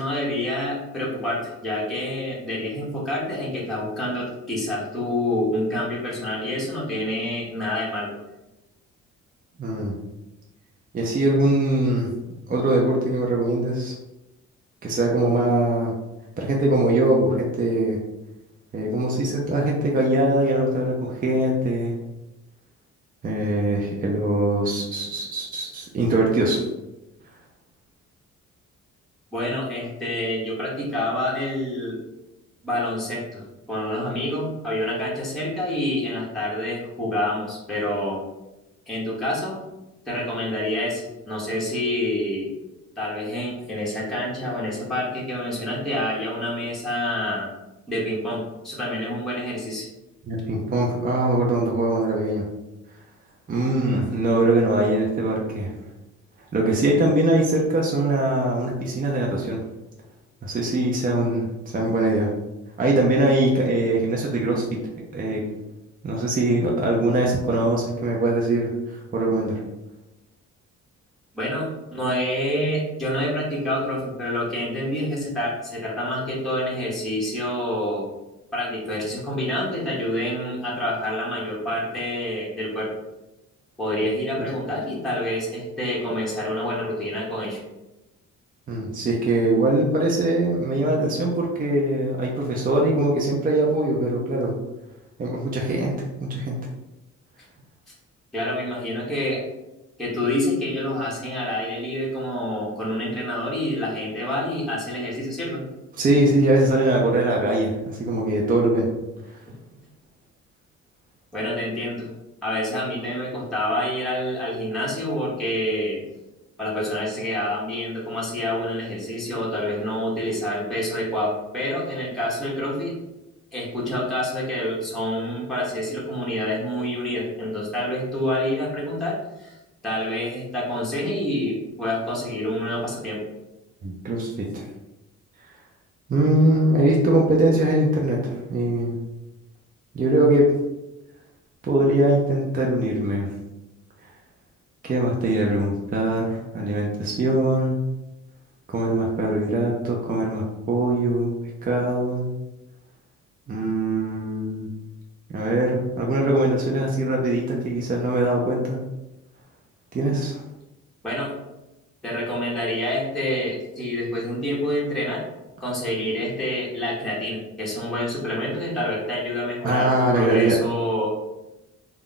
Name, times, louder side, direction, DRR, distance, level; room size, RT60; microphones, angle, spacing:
voice 1, 0.0-8.1 29.3-32.0 32.6-38.2 38.9-39.6 40.1-42.5 43.0-47.5 47.9-49.9 71.3-78.1 78.5-82.9 83.8-87.6 98.3-99.4 100.0-105.6 111.3-112.1 112.4-116.0 116.6-123.0 123.5-129.6 129.8-133.2 161.0-161.3 162.0-165.2 165.6-171.1, left 1 dB, ahead, -6 dB, 0.9 m, -27 dB
voice 2, 9.6-10.0 10.9-12.1 12.5-13.9 14.8-15.9 16.4-18.0 18.7-21.9 23.2-26.6 50.3-52.4 53.5-55.7 56.5-59.6 60.4-62.3 62.8-64.7 65.1-65.4 66.0-69.6 88.7-94.5 95.2-96.6 106.0-108.9 109.3-109.4 133.8-134.6 136.1-139.0 139.9-140.5 141.6-143.3 144.8-147.8 148.7-151.3 151.6-152.3 153.5-154.7 155.3-158.8 159.9-160.4 169.6-170.6, right 1 dB, 30° right, -2 dB, 0.5 m, -22 dB
2.3 x 2.0 x 3.7 m, 0.98 s
cardioid pair, 90°, 30 cm